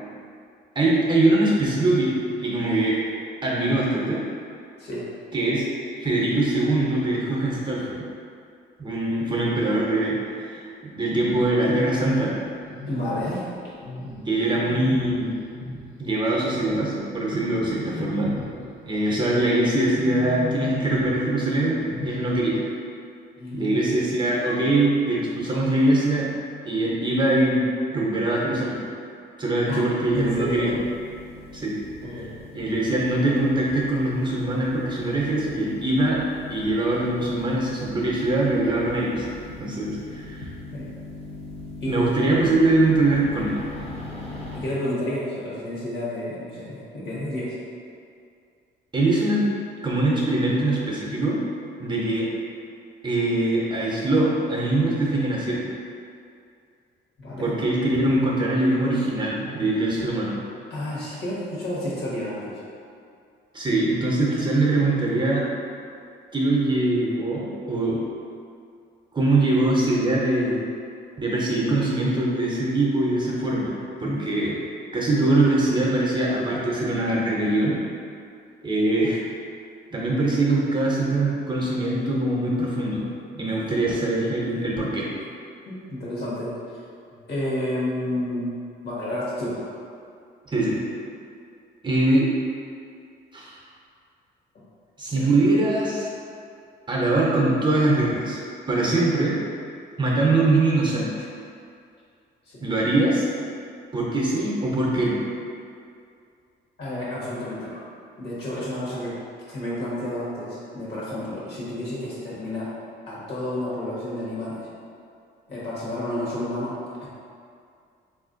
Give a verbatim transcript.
Hay, hay uno en específico que, que como que admiro bastante, Sí. que es Federico segundo, que es Hohenstaufen, un, fue un emperador de, del tiempo de la Guerra Santa, Vale. que era muy llevado a sus ideas, por decirlo de cierta forma. Eh, o sea, la iglesia decía, tienes que recuperar Jerusalén, y él no quería. La iglesia decía, ok, te expulsamos de la iglesia, y él iba y recuperaba Jerusalén. Solamente porque ¿En ellos no serio? querían. Sí. Y le decían, no te contactes con los musulmanes porque son herejes, y él iba y llevaba a los musulmanes a su propia ciudad y hablaba con ellos. Entonces, y me gustaría posiblemente entender con él. ¿Y qué le preguntarías? O sea, si tienes idea de, no sé, ¿de qué dirías? Él hizo una- como un experimento en específico de que eh, aisló a una especie que nació, Vale. porque él quería encontrar el idioma original del, del ser humano. Ah, sí, creo que he escuchado esta historia antes. Sí, entonces quizás le preguntaría qué lo llevó o cómo llegó a esa idea de, de perseguir conocimientos de ese tipo y de esa forma, porque casi todo lo que hacía parecía, aparte de ser una rebelión, eh, también parecía que buscaba hacer un conocimiento como muy profundo, y me gustaría saber el, el por qué. Interesante. Eh, vale, ahora es tu turno. Sí, sí. Eh, si pudieras acabar con todas las guerras para siempre, matando a un niño inocente, Sí. ¿lo harías? ¿Porque sí o por qué no? Eh, absolutamente no. De hecho, es una cosa que, que me he planteado antes, de por ejemplo, si tuviese que exterminar a toda una población de animales eh, para salvar a un ser humano,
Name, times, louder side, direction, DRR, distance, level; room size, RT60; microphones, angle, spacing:
voice 1, 0.8-3.0 3.4-4.2 5.3-5.6 6.0-8.0 8.8-12.4 14.3-15.4 16.0-18.3 18.8-22.6 23.5-26.3 26.6-28.8 29.4-30.7 31.5-31.8 32.2-32.3 32.5-36.2 36.5-39.2 39.6-40.5 41.9-43.6 48.9-49.5 49.8-51.4 51.8-52.3 53.0-55.7 57.4-60.4 63.5-65.5 66.3-68.0 69.1-70.6 71.2-74.5 74.9-77.8 78.6-79.2 79.9-83.1 83.3-85.1 90.5-90.8 91.8-92.3 93.3-93.6 95.0-96.1 96.9-98.4 98.7-99.4 100.0-101.3 102.6-103.3 103.9-105.2, right 2 dB, 25° right, -4 dB, 0.6 m, -22 dB
sound 1, 11.7-16.0 16.3-22.4, left 3 dB, 80° left, 0.9 m, -37 dB
voice 2, 12.8-13.7 23.4-23.9 29.7-29.8 30.1-30.7 32.0-32.3 40.6-40.9 41.8-42.1 44.5-47.5 57.2-57.5 60.7-62.6 74.0-74.4 83.5-83.6 85.7-86.8 87.3-88.5 88.8-89.7 94.5-94.6 95.1-95.3 102.5-102.6 106.8-107.8 108.2-109.1 109.5-112.7 113.1-114.7 115.5-117.1, left 1 dB, 60° left, -7 dB, 1.1 m, -30 dB
sound 2, 30.0-44.6, left 2 dB, 30° left, 0.5 m, -40 dB
3.5 x 2.4 x 2.5 m, 2.4 s
cardioid pair, 90°, 20 cm